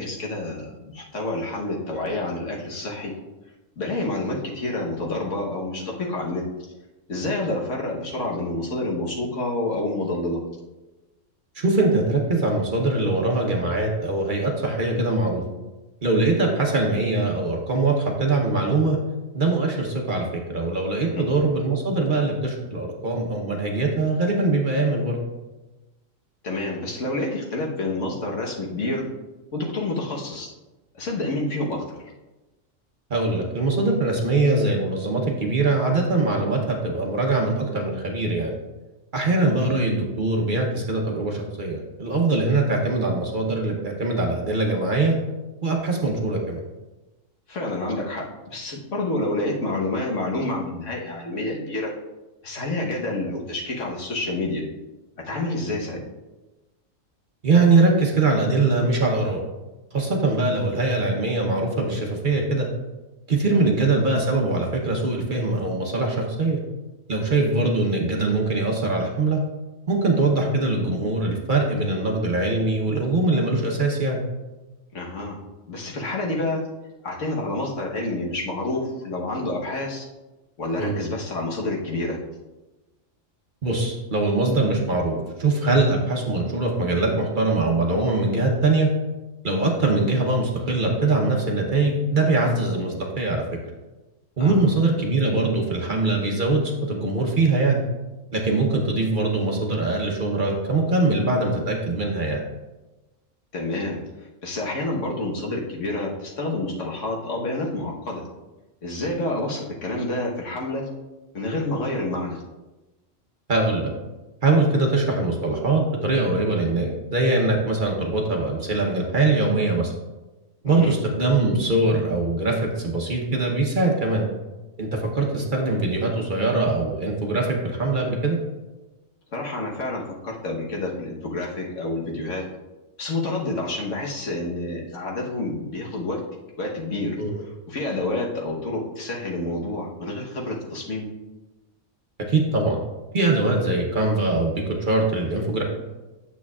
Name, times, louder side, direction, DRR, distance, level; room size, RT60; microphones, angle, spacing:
voice 1, 0.0-3.1 3.8-6.4 7.1-10.4 21.1-21.4 26.4-29.1 29.5-30.5 30.9-32.0 39.6-39.7 47.5-51.9 52.4-54.6 55.2-56.0 63.5-63.7 74.9-75.4 75.7-76.6 77.0-80.1 80.6-82.2 94.4-94.7 103.5-104.0 104.4-108.2 108.8-110.9 111.3-112.4 120.6-121.0 129.3-132.4 133.0-136.2 136.6-137.2 137.7-141.1, left 2 dB, 70° left, -2 dB, 1.5 m, -28 dB
voice 2, 11.5-15.4 16.0-19.0 19.3-25.2 33.1-38.5 39.1-45.2 45.6-46.6 57.4-59.4 59.9-62.7 63.3-66.6 67.1-69.4 69.9-74.2 80.8-81.0 83.6-88.9 89.4-93.4 94.4-96.6 96.9-97.8 98.3-102.4 113.5-113.9 114.4-119.9 120.6-124.3 124.8-128.4 137.2-137.3 142.3-142.8 143.1-145.6, right 2 dB, 45° right, 0 dB, 1.0 m, -22 dB
8.8 x 7.1 x 2.4 m, 1.1 s
omnidirectional pair, 1.4 m